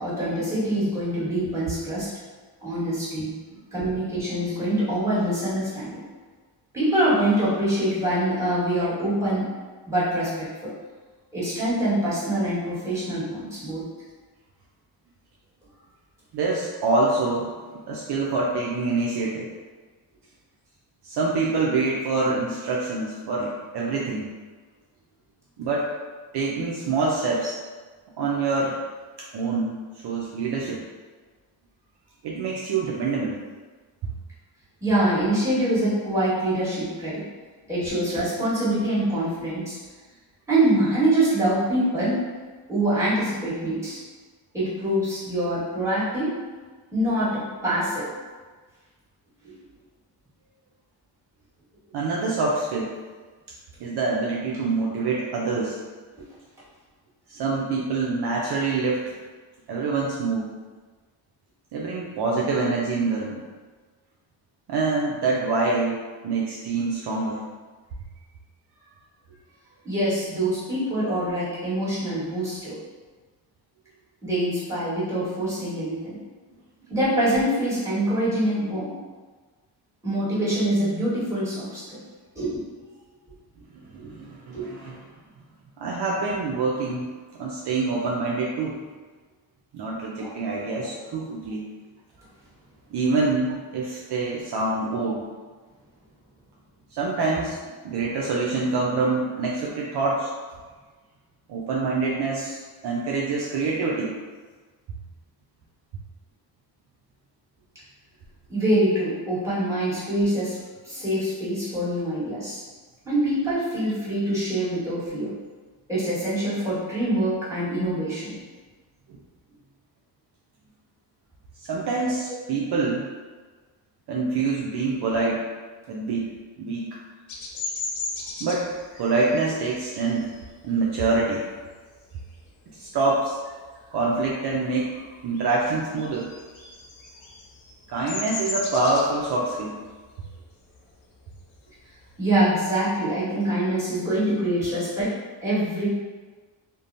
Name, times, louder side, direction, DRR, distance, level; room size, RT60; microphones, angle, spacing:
voice 1, 0.0-2.1 2.6-3.3 3.7-6.0 6.7-9.5 9.9-10.7 11.3-13.8 34.8-37.2 37.7-39.8 40.5-42.2 42.7-44.0 44.5-46.3 46.9-48.1 49.4-49.5 69.8-72.7 74.2-76.2 76.9-78.9 80.0-82.0 82.3-82.6 83.9-84.1 84.5-84.7 90.2-90.3 108.5-110.6 110.8-112.6 113.0-115.3 115.9-118.4 142.2-145.1 145.4-145.9, right 1 dB, 5° right, -11 dB, 1.5 m, -24 dB
voice 2, 16.3-17.6 17.9-19.5 21.0-24.3 25.6-25.9 26.3-27.6 28.2-28.8 29.2-29.8 30.0-30.8 32.2-33.4 51.9-52.9 53.8-55.8 57.3-59.0 59.7-60.5 61.7-63.4 64.7-66.0 66.2-67.4 83.9-85.0 85.8-87.1 87.4-88.8 89.7-91.7 92.9-95.2 96.9-97.6 97.8-100.3 101.5-102.6 102.8-104.1 121.6-123.1 124.1-125.4 125.9-126.3 126.6-127.0 128.4-128.7 129.0-130.3 130.6-131.4 132.7-133.4 133.9-136.3 137.9-139.8, right 3 dB, 60° right, -3 dB, 0.5 m, -25 dB
Bird vocalization bird call bird song, 127.3-132.5 132.9-133.3 133.6-134.8 135.0-142.4, left 3 dB, 85° left, 0.6 m, -36 dB
2.6 x 2.2 x 2.5 m, 1.4 s
cardioid pair, 70°, 46 cm